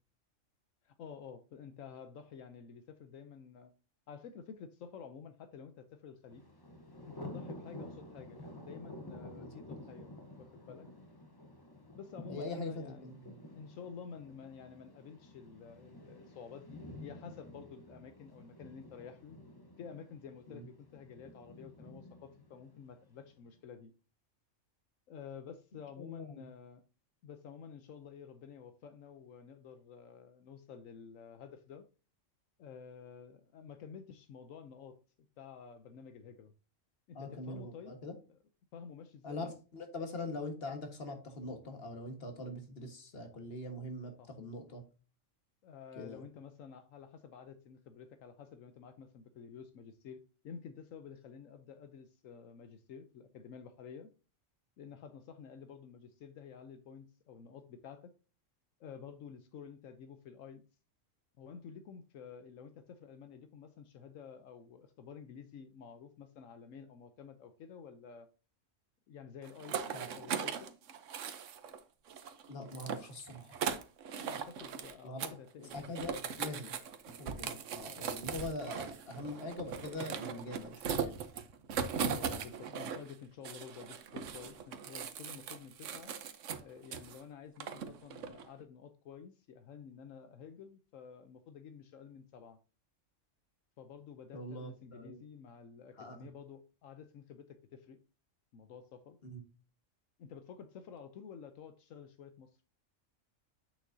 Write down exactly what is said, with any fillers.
اه اه، انت هتضحي يعني اللي بيسافر دايما. على فكره، فكره السفر عموما حتى لو انت هتسافر الخليج، انت هتضحي بحاجه قصاد حاجه، يعني دايما آه، في تضحيه، واخد بالك. بس عموما هي اي حاجه انا فيها تضحيه يعني كده. ان شاء الله من من- يعني ما نقابلش ال- ال- الصعوبات دي. هي حسب برضو الاماكن او المكان اللي انت رايح له. في اماكن زي ما قلت لك مم. بيكون فيها جاليات عربيه وتنوع ثقافي، فممكن ما تقابلكش المشكله دي. آه، بس ان شاء عموما الله. آه، بس عموما ان شاء الله ايه ربنا يوفقنا ونقدر آه، نوصل للهدف ده. آه، ما كملتش موضوع النقاط بتاع برنامج الهجرة. انت اه كملوا تفهمه برضه بعد طيب؟ كده. فاهمه ماشي انا ازاي؟ عارف ان انت مثلا لو انت عندك صنعه بتاخد نقطه، او لو انت طالب بتدرس آه، كليه مهمه صح. بتاخد نقطه آه، لو كده. انت مثلا على حسب عدد سنين خبرتك، على حسب لو انت معاك مثلا بكالوريوس ماجستير، يمكن ده السبب اللي خلاني ابدا ادرس آه، ماجستير في الاكاديميه البحريه. لان حد نصحني قال لي برضو الماجستير ده هيعلي البوينتس او النقاط بتاعتك. آه، برضو السكور اللي انت هتجيبه في الايلتس. هو انتوا ليكم في لو انت هتسافر المانيا ليكم مثلا شهاده او اختبار انجليزي معروف مثلا عالميا او معتمد او كده، ولا يعني زي الايلتس او التويفل؟ لا ما اعرفش الصراحه. اعتقد ما اعرف. اعتقد بس هتلاقي على فيه. حاجه لازم. اللغه اهم حاجه، وبعد كده المجال. اه بالظبط، انا تارجت ان شاء الله برضه اجيب سكور كويس. من هو السكور المفروض من تسعه. آه، يعني لو انا عايز مثلا اصلا عدد نقاط كويس يأهلني ان انا اهاجر، فالمفروض اجيب مش اقل من سبعه. فبرضه ان شاء بدأت الله ادرس انجليزي مع الاكاديميه. تحققها. برضه عدد سنين خبرتك بتفرق في موضوع السفر. أمم. انت بتفكر تسافر على طول ولا تقعد تشتغل شويه في مصر؟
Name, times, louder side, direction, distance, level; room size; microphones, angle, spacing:
voice 1, 0.8-3.7 4.1-6.4 7.0-10.1 10.4-10.9 11.9-13.2 13.5-19.4 19.8-23.9 25.1-26.8 27.2-31.9 32.6-35.0 35.4-36.5 37.1-37.9 38.3-38.4 38.7-39.5 44.2-44.3 45.6-54.1 54.8-58.1 58.8-60.6 61.4-68.3 69.1-70.8 72.8-73.0 74.3-76.3 77.4-77.6 82.1-86.1 86.6-92.6 93.8-98.0 98.5-99.2 100.2-102.5, left 7 dB, 80° left, 1.1 m, -51 dB
Thunder, 6.3-23.3, left 1 dB, 20° left, 0.8 m, -51 dB
voice 2, 12.3-13.4 20.5-20.7 26.0-26.5 37.2-38.1 39.2-44.8 46.0-46.2 69.9-70.1 72.5-73.6 75.0-75.3 75.7-76.8 77.1-81.2 94.3-95.2 95.9-96.3 99.2-99.4, left 2 dB, 50° left, 1.7 m, -43 dB
sound 1, 69.5-71.8 72.1-74.9 75.2-75.4 75.6-83.1 83.4-87.2 87.6-88.5, right 7 dB, 70° right, 1.1 m, -39 dB
8.0 x 6.5 x 2.7 m
omnidirectional pair, 1.4 m